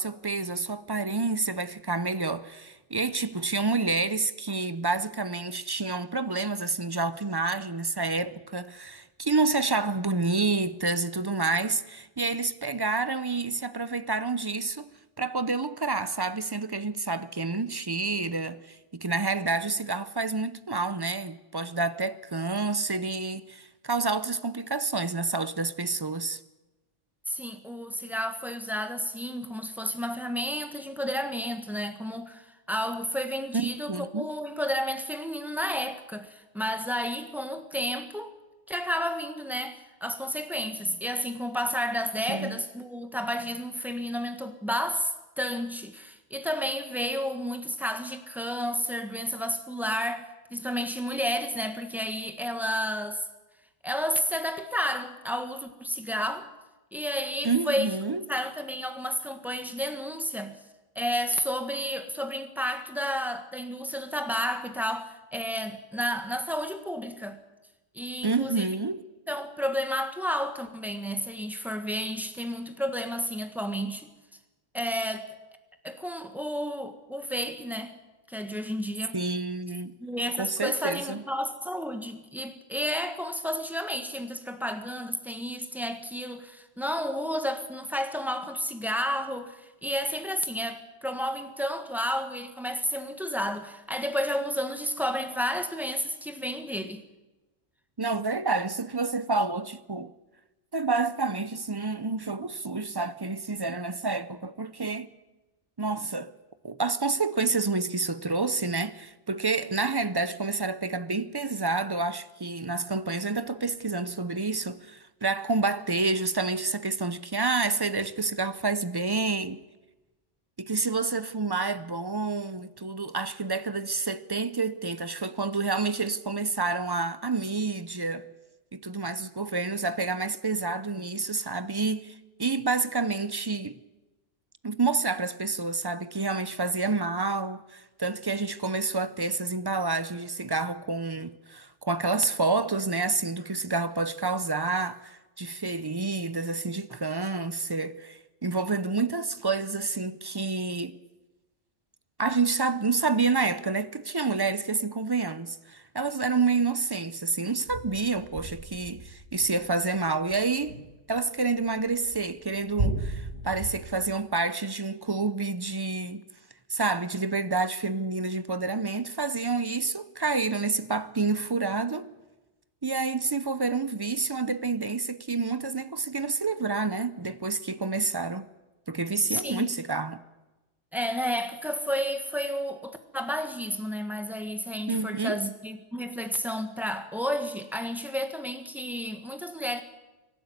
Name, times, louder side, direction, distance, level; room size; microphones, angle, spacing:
voice 1, 0.0-14.9 15.2-26.4 33.5-34.3 42.3-42.6 57.4-58.2 68.2-69.0 79.1-80.0 80.4-81.2 98.0-100.1 100.7-105.1 105.8-106.3 106.6-119.6 120.6-128.2 128.7-133.8 134.6-151.0 152.2-160.8 161.1-166.2 166.7-172.1 172.8-178.5 178.9-180.2 184.9-185.4, right 3 dB, 25° right, 0.5 m, -28 dB
voice 2, 27.3-38.3 38.7-53.3 53.8-56.5 56.9-57.9 58.3-60.6 60.9-67.4 67.9-68.7 69.3-74.1 74.7-75.3 75.8-77.9 78.3-79.1 80.0-97.0 179.3-179.7 180.9-189.8, equal, ahead, 1.5 m, -31 dB
sound 1, 157.7-161.2 161.6-163.7, right 2 dB, 85° right, 5.8 m, -34 dB
23.5 x 12.5 x 9.6 m
omnidirectional pair, 1.3 m